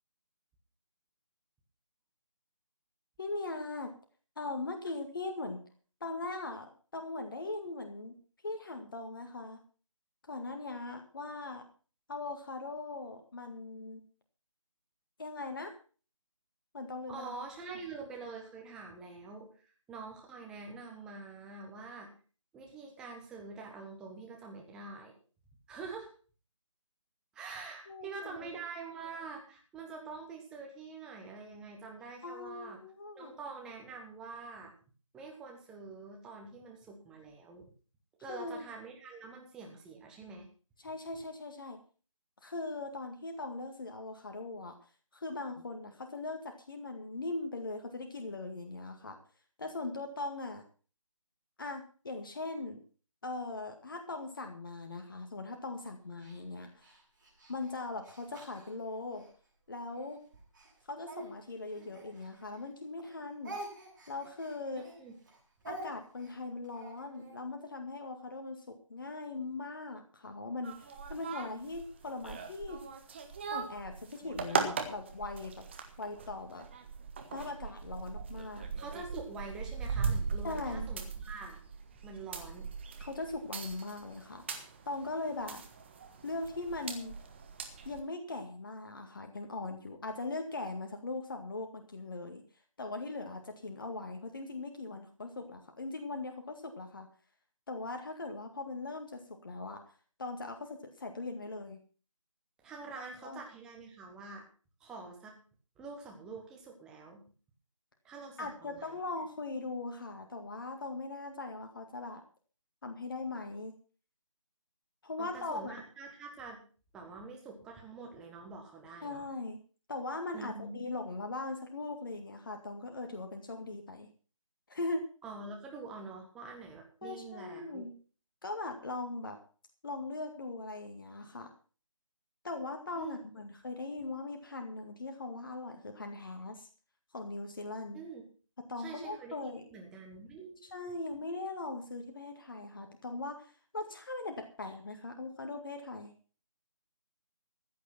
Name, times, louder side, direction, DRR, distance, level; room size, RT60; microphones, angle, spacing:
voice 1, 3.2-3.9 4.4-5.6 6.0-8.1 8.4-9.6 10.3-11.7 12.1-14.0 15.2-15.7 16.7-17.3 27.9-28.6 32.2-33.3 38.3-38.6 40.8-41.8 42.4-44.8 45.1-49.2 49.6-50.6 51.6-52.8 53.2-56.9 57.5-59.3 59.7-60.2 60.9-63.6 64.1-64.8 65.7-70.8 71.1-72.8 73.5-75.7 76.0-76.7 77.3-78.7 80.4-80.9 83.0-84.4 84.9-85.6 86.2-87.2 87.9-92.4 92.8-97.1 97.7-99.8 100.2-101.8 103.2-103.4 108.4-112.2 112.8-113.7 115.0-115.7 119.0-119.6 119.9-124.1 124.7-125.0 127.0-128.0 128.4-129.4 129.8-131.5 132.4-136.7 137.1-138.0 138.7-139.7 140.7-146.1, left 2 dB, 40° left, 5 dB, 2.0 m, -40 dB
voice 2, 17.1-22.1 22.5-25.1 25.7-26.1 27.3-32.8 33.1-34.7 35.1-37.7 38.2-40.5 64.7-65.1 78.8-81.6 82.0-82.7 102.6-104.5 104.8-105.4 105.8-107.2 108.0-109.0 115.2-116.6 116.9-119.2 120.3-121.0 125.2-127.9 133.0-133.2 137.9-138.3 138.8-140.6, right 4 dB, 5° right, 0 dB, 1.3 m, -46 dB
Speech, 56.2-59.3 59.9-62.7 63.0-67.4, right 1 dB, 40° right, 7.4 m, -48 dB
sound 1, 70.6-88.0, right 5 dB, 20° right, 1.5 m, -39 dB
15.0 x 9.4 x 5.9 m, 0.39 s
figure-of-eight pair, 160°, 17 cm